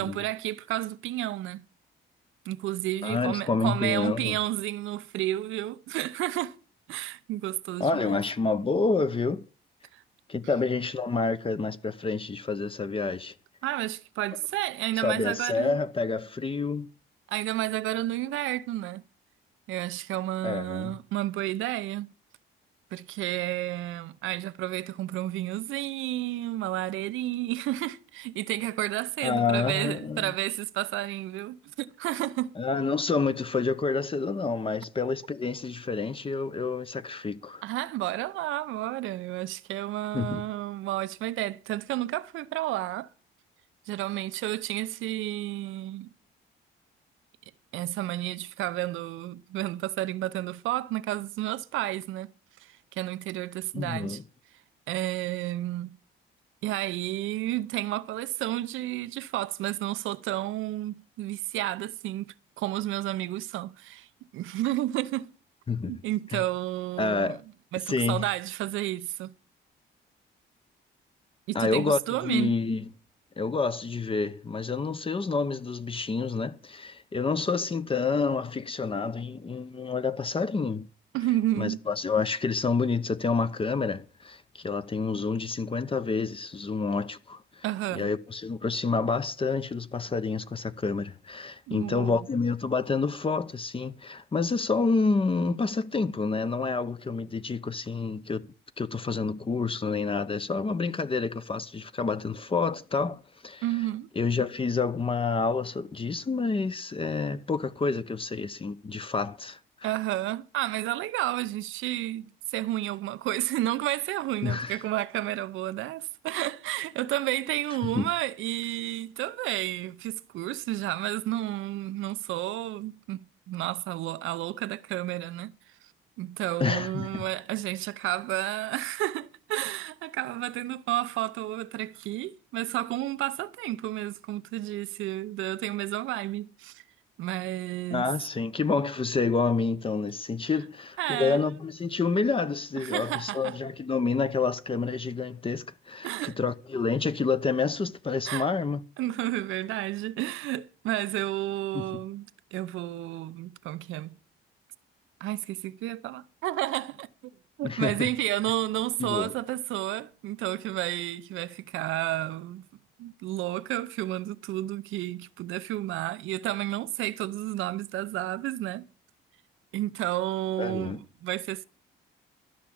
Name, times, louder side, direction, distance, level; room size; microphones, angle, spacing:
voice 1, 0.0-1.6 2.4-6.6 6.9-8.2 9.9-10.0 13.6-15.8 17.3-19.0 19.7-22.1 22.9-32.6 37.6-43.1 43.9-46.1 47.7-52.3 52.6-54.2 54.9-56.0 56.6-65.3 65.9-67.4 67.7-69.3 71.5-72.6 81.1-81.8 87.6-88.1 91.7-92.2 103.6-104.1 109.8-123.2 123.5-125.5 126.2-136.8 137.2-138.1 141.0-141.5 142.8-143.6 146.0-146.4 148.3-148.5 149.0-152.2 152.5-154.1 155.2-157.1 157.6-162.6 163.0-168.9 169.7-171.6, right 15 dB, 90° right, 0.7 m, -31 dB
voice 2, 3.0-4.4 7.8-9.4 10.3-13.3 15.0-16.9 20.4-20.9 29.2-30.3 32.6-37.6 40.1-40.4 53.7-54.2 65.7-65.9 66.3-66.4 67.0-67.4 67.9-68.3 71.5-72.8 73.4-80.9 81.6-87.6 87.9-98.5 98.8-103.6 104.2-109.9 114.4-114.8 118.0-118.1 126.6-127.2 137.9-148.8 151.7-151.9 157.6-158.1 159.0-159.3 170.6-171.0, left 4 dB, 25° left, 0.8 m, -28 dB
13.0 x 5.9 x 8.5 m
cardioid pair, 90°, 20 cm